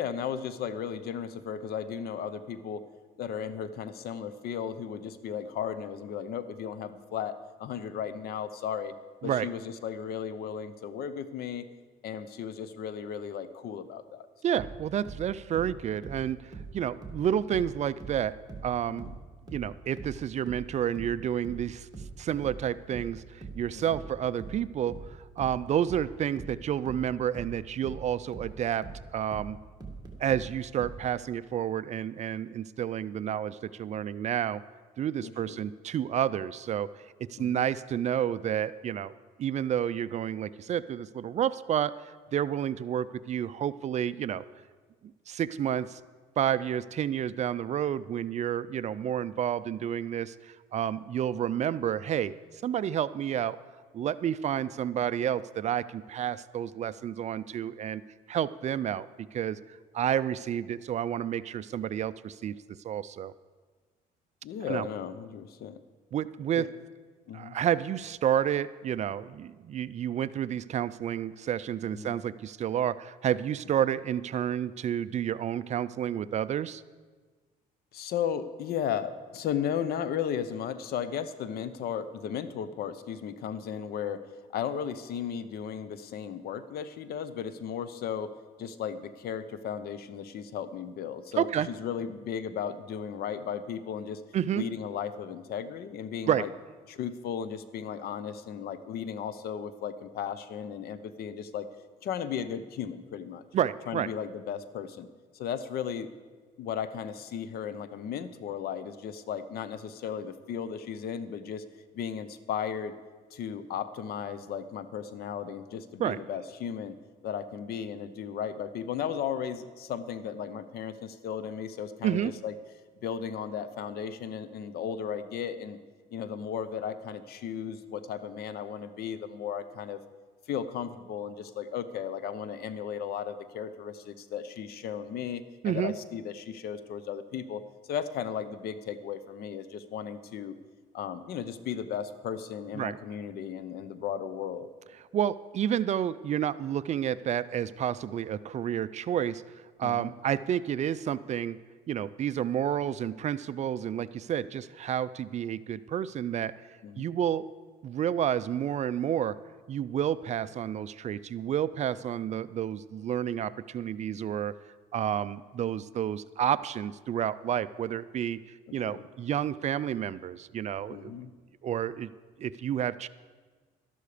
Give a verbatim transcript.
Yeah, and that was just like really generous of her because I do know other people that are in her kind of similar field who would just be like hard nosed and be like, nope, if you don't have the flat one hundred right now, sorry. But right. she was just like really willing to work with me, and she was just really, really like cool about that. Yeah, well, that's that's very good. And you know, little things like that. Um, you know, if this is your mentor and you're doing these similar type things yourself for other people, um, those are things that you'll remember and that you'll also adapt um, as you start passing it forward and, and instilling the knowledge that you're learning now through this person to others. So it's nice to know that, you know, even though you're going, like you said, through this little rough spot, they're willing to work with you. Hopefully, you know, six months, five years, ten years down the road, when you're, you know, more involved in doing this, um, you'll remember, hey, somebody helped me out. Let me find somebody else that I can pass those lessons on to and help them out because I received it. So I want to make sure somebody else receives this also. Yeah, no, one hundred percent. With, with, have you started, you know, you, you went through these counseling sessions and it sounds like you still are. Have you started in turn to do your own counseling with others? So yeah, so no, not really as much. So I guess the mentor, the mentor part, excuse me, comes in where I don't really see me doing the same work that she does, but it's more so just like the character foundation that she's helped me build. So Okay. she's really big about doing right by people and just hmm leading a life of integrity and being Right. like truthful and just being like honest and like leading also with like compassion and empathy and just like trying to be a good human pretty much, Right. trying to be Right. like the best person. So that's really what I kind of see her in like a mentor light is just like not necessarily the field that she's in, but just being inspired to optimize like my personality and just to be the Right. best human that I can be and to do right by people. And that was always something that like my parents instilled in me. So it's kind of hmm just like building on that foundation. And, and the older I get and, you know, the more that I kind of choose what type of man I want to be, the more I kind of feel comfortable and just like, okay, like I want to emulate a lot of the characteristics that she's shown me and that I hmm see that she shows towards other people. So that's kind of like the big takeaway for me is just wanting to, um, you know, just be the best person in my Right. community and, and the broader world. Well, even though you're not looking at that as possibly a career choice, um, hmm I think it is something, you know, these are morals and principles, and like you said, just how to be a good person that you will realize more and more. You will pass on those traits. You will pass on the, those learning opportunities or um, those those options throughout life, whether it be, you know, young family members, you know, hmm or i- if you have ch-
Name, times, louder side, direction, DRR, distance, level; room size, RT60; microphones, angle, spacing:
voice 1, 0.0-2.8 3.2-8.9 9.2-11.7 12.0-14.2 18.9-19.2 23.8-23.9 35.2-35.6 37.4-37.6 64.4-65.8 66.6-66.7 67.3-67.6 71.9-72.2 77.9-84.2 84.5-88.3 88.6-94.2 94.5-96.5 96.9-101.7 102.0-103.4 103.9-105.1 105.3-106.1 106.6-111.6 111.9-112.9 113.3-117.0 117.2-122.5 123.0-125.8 126.1-130.0 130.5-140.6 140.9-144.7 149.8-150.1 156.8-157.1 168.7-169.0 170.9-171.3, left 8 dB, 65° left, 13 dB, 0.8 m, -35 dB
voice 2, 14.4-18.3 18.6-19.1 19.5-21.9 22.2-29.6 30.2-34.6 35.0-36.9 37.3-39.1 39.4-44.4 45.3-46.0 46.4-52.3 52.6-53.6 53.9-58.0 58.3-59.6 59.9-62.6 62.8-63.3 64.7-64.9 66.1-66.7 67.3-76.8 91.4-91.7 94.3-94.7 96.3-96.4 103.5-104.1 116.0-116.2 122.0-122.3 135.6-135.9 142.7-143.0 145.1-149.4 149.8-151.6 151.9-156.5 157.0-157.5 157.8-159.4 159.7-164.5 164.9-168.4 168.7-171.1 171.6-172.1 172.4-173.1, right 10 dB, 45° right, 16 dB, 0.4 m, -30 dB
sound 1, 14.6-17.7 18.0-31.0, right 4 dB, 25° right, 2.0 m, -42 dB
12.5 x 11.5 x 5.0 m, 1.4 s
cardioid pair, 110°, 17 cm